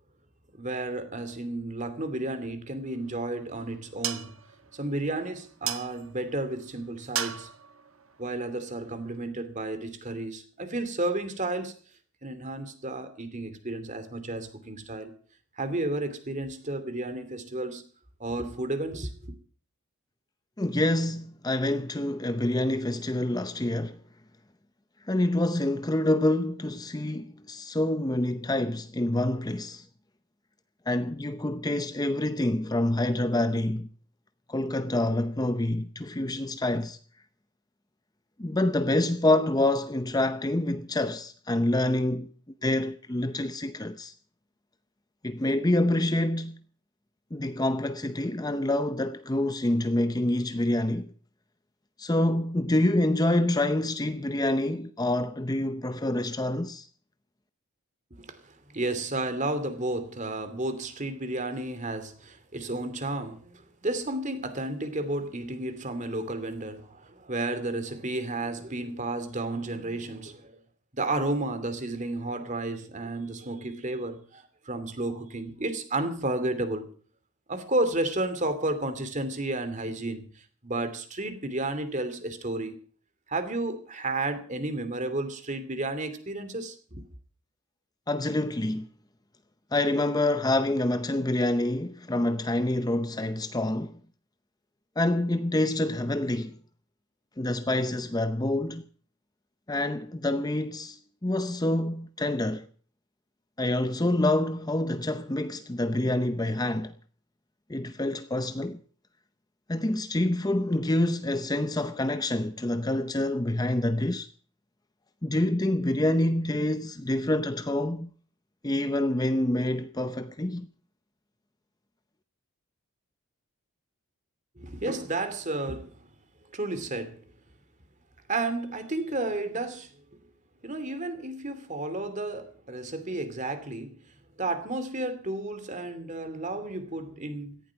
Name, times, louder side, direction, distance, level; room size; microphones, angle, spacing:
voice 1, 0.6-4.3 4.7-7.5 8.2-11.7 12.2-15.1 15.6-17.8 18.2-19.3 58.2-70.6 70.9-76.9 77.5-80.3 80.6-82.8 83.3-87.0 124.6-126.1 126.5-127.2 128.3-129.9 130.6-133.9 134.4-137.6, right 2 dB, 35° right, 2.7 m, -32 dB
sound 1, 2.9-9.3, right 9 dB, 65° right, 1.8 m, -39 dB
voice 2, 20.6-24.0 25.1-29.8 30.9-33.9 34.5-37.0 38.4-42.3 42.6-44.1 45.2-46.6 47.3-51.1 52.0-56.9 88.1-88.9 89.7-93.9 95.0-96.6 97.4-98.8 99.7-102.7 103.6-106.9 107.7-108.8 109.7-114.3 115.2-118.1 118.6-120.7, left 1 dB, 15° left, 0.7 m, -27 dB
17.5 x 15.5 x 4.7 m
head